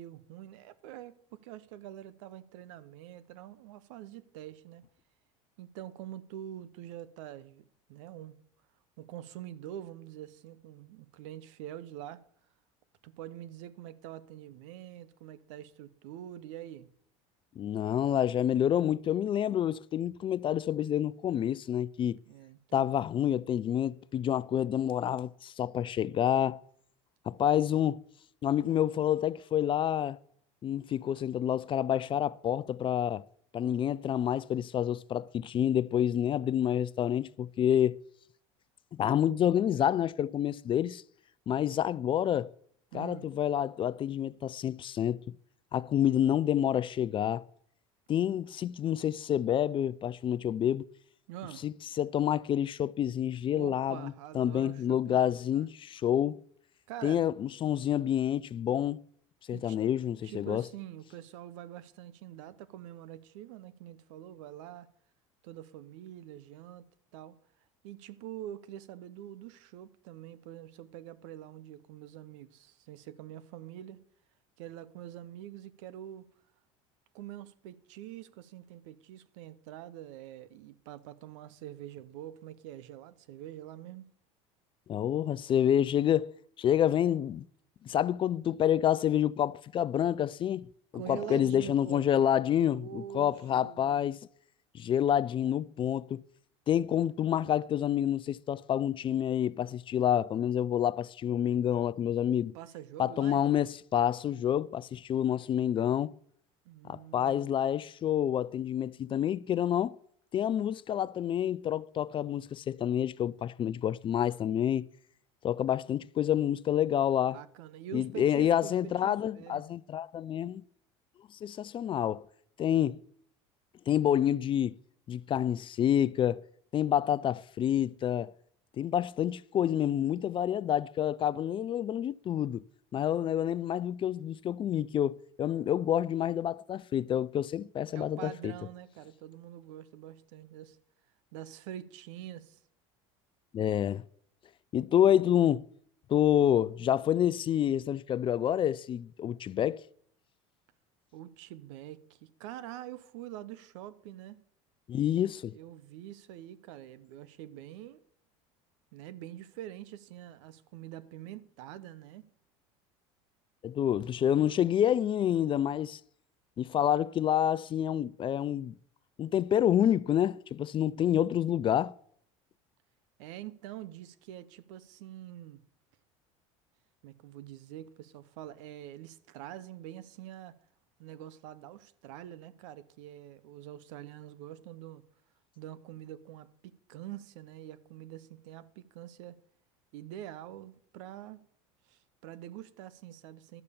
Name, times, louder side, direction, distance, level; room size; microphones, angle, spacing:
voice 1, 0.0-4.8 5.6-8.4 9.0-12.2 13.0-16.9 22.3-22.9 42.9-43.3 51.3-51.7 53.5-55.7 56.9-57.2 59.5-59.8 60.2-64.9 65.4-66.8 67.1-67.4 67.8-74.0 74.6-76.2 77.1-84.1 90.9-92.2 92.7-93.3 93.6-94.2 102.5-103.4 106.6-107.5 117.3-119.6 137.9-140.8 141.3-142.6 151.1-154.4 155.5-158.0 158.9-162.3 173.2-175.6 177.0-180.6 181.0-185.0 185.6-189.4 189.9-191.4 191.9-193.6, right 12 dB, 75° right, 0.8 m, -45 dB
voice 2, 17.6-22.2 22.7-26.6 27.3-28.0 28.4-30.2 30.6-33.2 33.5-38.0 38.9-41.0 41.5-42.5 42.9-45.2 45.7-47.4 48.1-50.8 51.6-56.4 57.0-59.0 59.5-60.6 84.9-86.3 86.6-87.4 87.8-90.7 90.9-94.2 94.7-96.2 96.7-102.5 103.0-106.1 106.9-110.0 110.3-114.9 115.4-117.4 117.9-120.6 121.4-122.3 122.6-123.0 123.9-124.7 125.1-126.4 126.7-128.3 128.8-132.6 132.9-138.5 143.5-144.0 144.7-145.6 146.1-149.8 154.9-155.6 163.6-166.0 166.6-168.7 169.2-171.9, left 10 dB, 35° left, 0.4 m, -28 dB
12.0 x 6.9 x 6.8 m
supercardioid pair, 90°, 16 cm